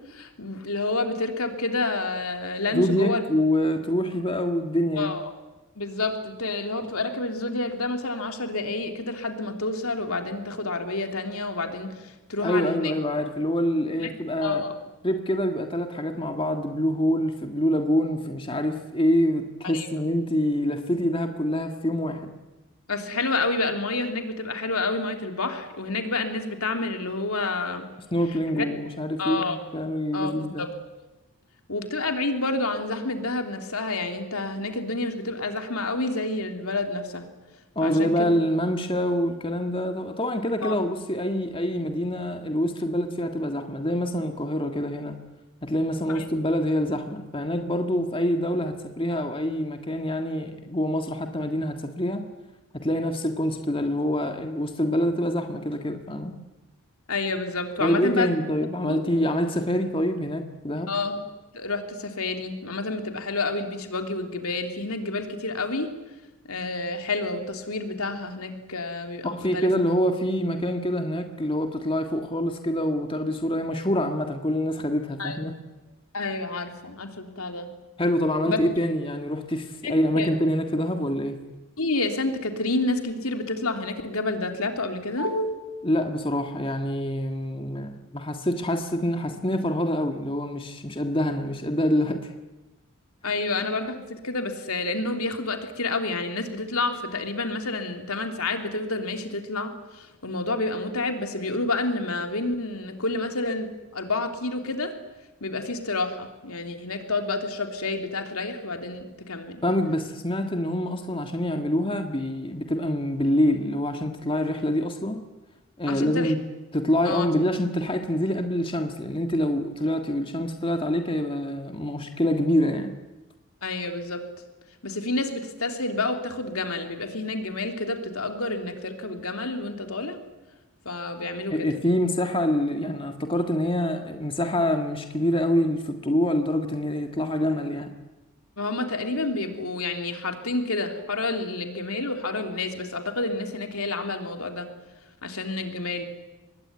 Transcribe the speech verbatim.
اللي هو بتركب كده لانش جوه زودياك ال- وتروحي بقى والدنيا. اه بالظبط، ت- اللي هو بتبقى راكب الزودياك ده مثلا عشر دقايق كده لحد ما توصل، وبعدين تاخد عربية تانية، وبعدين تروح على ايوه ايوه ايوه هناك. عارف اللي هو ال- هي بتبقى اه تريب كده، بيبقى ثلاث حاجات مع بعض، بلو هول في بلو لاجون في مش عارف ايه، تحس ان ايوه، انت لفيتي دهب كلها في يوم واحد. بس حلوة قوي بقى المية هناك، بتبقى حلوة قوي مية البحر، وهناك بقى الناس بتعمل اللي هو سنوركلينج حاجات. ومش عارف ايه اه الكلام اه اللذيذ ده. بالظبط. وبتبقى بعيد برضو عن زحمة دهب نفسها، يعني انت هناك الدنيا مش بتبقى زحمة قوي زي البلد نفسها، اه زي فعشان بقى كده. الممشى والكلام ده. طب- طبعا كده كده. اه وبصي اي اي مدينه الوسط البلد فيها هتبقى زحمه، زي مثلا القاهره كده هنا هتلاقي مثلا وسط ايوه البلد هي الزحمه، فهناك برضو في اي دوله هتسافريها او اي مكان يعني جوه مصر حتى مدينه هتسافريها هتلاقي نفس الكونسبت ده، اللي هو وسط البلد هتبقى زحمه كده كده، فاهمه؟ ايوه بالظبط، طيب ايه وعامة بقى. تاني؟ طيب عملتي عملت سفاري طيب هناك في دهب؟ اه رحت سفاري، عامة بتبقى حلوة قوي، البيتش باجي والجبال، في هناك جبال كتير قوي. آه حلوة، والتصوير بتاعها هناك آه بيبقى اه في كده مختلف. اللي هو في مكان كده هناك اللي هو بتطلعي فوق خالص كده وتاخدي صورة، هي مشهورة عامة كل الناس خدتها، فاهمة؟ ايوه عارفة عارفة البتاع ده. حلو. طب عملت بس ايه تاني يعني؟ رحتي في اي اماكن هناك تاني هناك في دهب ولا ايه؟ في سانت كاترين، ناس كتير بتطلع هناك الجبل ده، طلعته قبل كده؟ لا بصراحة يعني م- ما حسيتش، حسيت ان حسيت ان هي فرهضة قوي، اللي هو مش مش قدها، انا مش قدها دلوقتي. ايوه انا برضه حسيت كده، بس لانه بياخد وقت كتير قوي، يعني الناس بتطلع في تقريبا مثلا ثماني ساعات، بتفضل ماشي تطلع، والموضوع بيبقى متعب. بس بيقولوا بقى ان ما بين كل مثلا أربعة كيلو كده بيبقى فيه استراحة، يعني هناك تقعد بقى تشرب شاي بتاع، تريح وبعدين تكمل. فاهمك، بس سمعت ان هم اصلا عشان يعملوها بي... بتبقى من بالليل، اللي هو عشان تطلعي الرحلة دي اصلا آه عشان لازم تلحق. تطلعي اه اه بالليل عشان تلحقي تنزلي قبل الشمس، لان انت لو طلعتي والشمس طلعت عليك هيبقى مشكلة كبيرة يعني. ايوه بالظبط. بس في ناس بتستسهل بقى وبتاخد جمل، بيبقى في هناك جمال كده بتتأجر انك تركب الجمل وانت طالع، فبيعملوا كده. في مساحة ال- يعني أنا افتكرت إن هي مساحة مش كبيرة قوي في الطلوع لدرجة إن يطلعها جمل يعني. هما تقريبا بيبقوا يعني حارتين كده، حارة للجمال وحارة للناس، بس اعتقد الناس هناك هي اللي عاملة الموضوع ده عشان الجمال.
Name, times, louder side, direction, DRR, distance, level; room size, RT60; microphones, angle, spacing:
voice 1, 0.1-3.2 4.9-5.3 5.8-12.9 14.0-14.1 14.4-14.7 19.6-19.9 22.9-27.9 28.5-28.7 29.2-29.6 30.1-30.7 31.7-37.3 37.8-38.3 40.6-40.7 46.1-46.2 57.1-58.3 58.9-59.0 60.9-61.2 61.5-65.9 66.5-69.7 75.2-75.4 76.1-77.7 78.4-78.6 79.8-80.3 81.8-85.6 93.2-104.9 105.4-109.6 115.9-116.3 117.0-117.3 123.6-124.2 124.8-130.2 130.8-131.7 138.6-144.7 145.2-146.1, left 3 dB, 80° left, 5 dB, 3.2 m, -29 dB
voice 2, 2.7-5.1 12.4-14.6 15.0-22.3 28.1-30.7 37.8-45.2 45.6-52.2 52.7-56.3 57.8-60.9 69.2-75.6 78.0-81.4 85.8-92.3 109.6-115.2 115.8-116.4 116.7-123.0 131.5-137.9, equal, 25° left, 5 dB, 1.7 m, -26 dB
25.0 x 21.0 x 9.5 m, 1.1 s
head